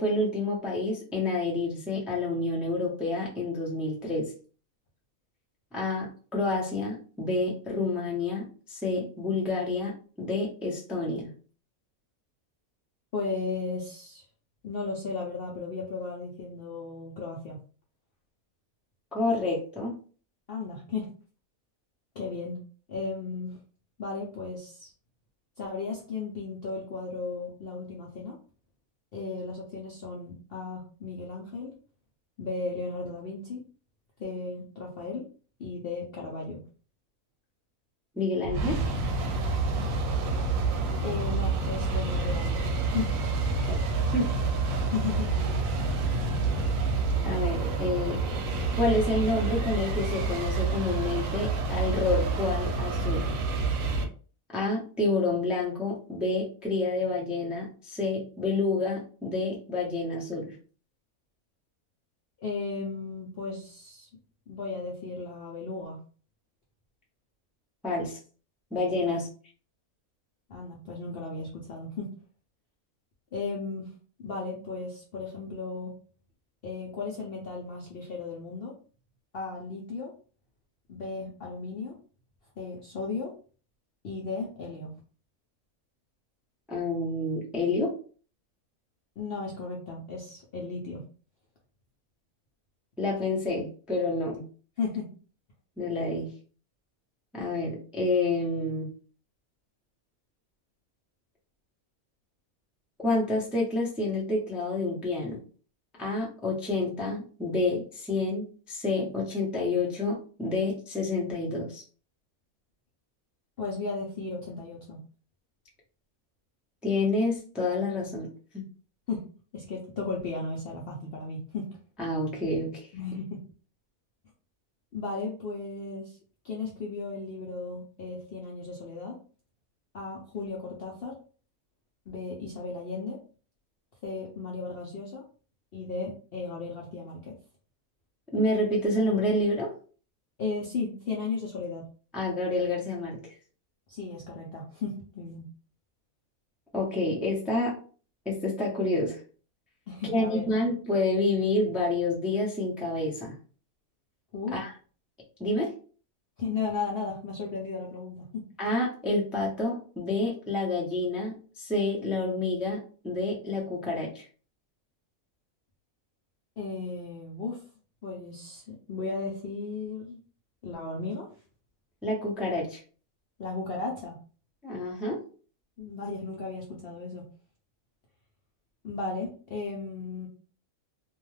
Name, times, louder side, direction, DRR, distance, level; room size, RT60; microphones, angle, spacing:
voice 1, 0.0-4.3 5.7-11.3 19.1-20.0 38.2-38.8 43.7-43.8 44.1-44.4 47.2-48.2 48.7-53.3 54.5-60.5 67.8-68.2 68.7-69.3 86.7-87.9 93.0-94.5 95.8-96.3 97.3-98.9 103.0-105.4 106.0-111.8 116.8-118.7 122.0-122.9 138.3-139.7 142.1-143.2 146.7-147.8 148.2-149.2 150.0-153.4 154.5-154.7 155.4-155.7 158.6-164.3 172.0-172.8 174.6-175.2, left 2 dB, ahead, -4 dB, 0.5 m, -28 dB
voice 2, 13.1-14.2 14.6-17.6 20.5-21.1 22.2-22.6 22.9-23.6 24.0-24.9 25.6-28.4 29.1-31.7 32.4-33.6 34.2-35.2 35.6-36.6 41.0-43.1 44.9-45.6 62.4-64.1 64.5-66.0 69.0-69.2 70.5-72.1 73.3-73.9 74.2-76.0 76.6-78.7 79.3-80.1 80.9-82.0 82.6-83.3 84.0-85.0 89.2-91.0 94.8-95.1 113.6-115.0 119.1-119.2 119.5-121.7 122.9-123.4 124.9-126.2 126.4-129.2 129.9-131.1 132.1-133.2 134.0-135.2 135.7-137.3 140.4-141.8 143.9-145.5 149.9-150.4 154.3-154.6 156.4-158.4 166.6-167.6 168.0-170.2 170.6-171.3 173.4-174.2 175.8-177.3 178.8-180.3, left 4 dB, 60° left, -3 dB, 0.7 m, -35 dB
sound 1, 38.4-54.0, right 3 dB, 75° right, 1.0 m, -28 dB
2.4 x 2.3 x 3.1 m, 0.39 s
omnidirectional pair, 1.5 m